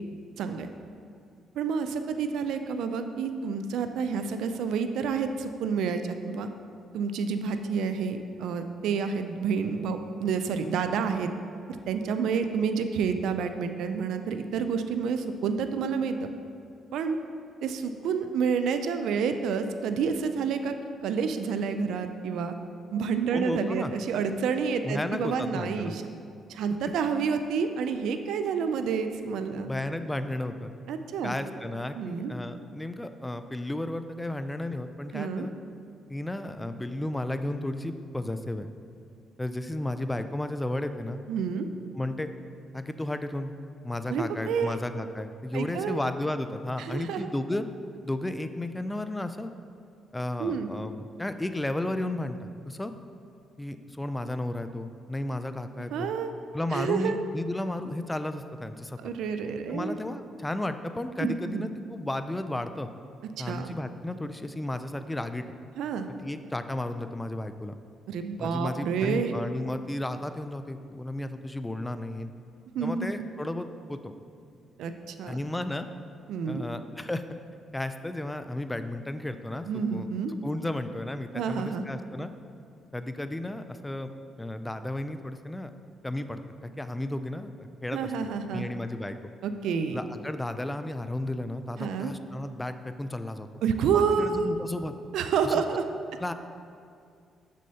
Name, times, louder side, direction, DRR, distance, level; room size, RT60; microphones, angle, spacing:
voice 1, 0.4-0.7 1.6-6.5 6.9-11.3 11.9-16.3 16.9-17.2 17.6-20.7 21.0-22.6 22.9-26.0 26.5-29.7 30.9-31.4 32.0-32.3 35.1-35.5 41.3-41.7 44.1-44.8 45.5-46.0 46.8-47.3 50.4-50.7 55.9-56.3 56.7-57.2 59.0-60.0 61.2-61.7 63.4-63.7 65.8-66.1 68.1-69.3 72.7-73.3 74.8-75.4 76.3-76.6 79.7-80.3 81.3-81.8 87.9-88.7 89.4-90.0 91.8-92.1 93.6-94.5 95.1-95.8, right 6 dB, 80° right, 8 dB, 0.3 m, -29 dB
voice 2, 23.3-23.9 24.8-26.0 29.6-30.7 31.2-35.5 36.1-38.7 39.4-41.2 41.9-42.3 42.7-43.5 43.8-47.6 48.0-49.5 50.1-52.9 53.6-56.1 56.5-59.0 59.7-62.9 63.4-65.4 66.1-67.8 68.4-72.3 72.8-74.1 75.3-75.9 76.5-77.2 77.7-80.1 80.4-82.3 82.9-84.1 84.4-85.7 86.0-89.2 89.9-93.5 93.9-94.9 95.4-95.6 96.2-96.3, left 1 dB, 10° left, 9 dB, 0.3 m, -33 dB
6.6 x 6.3 x 2.8 m, 2.3 s
cardioid pair, 90°, 0 cm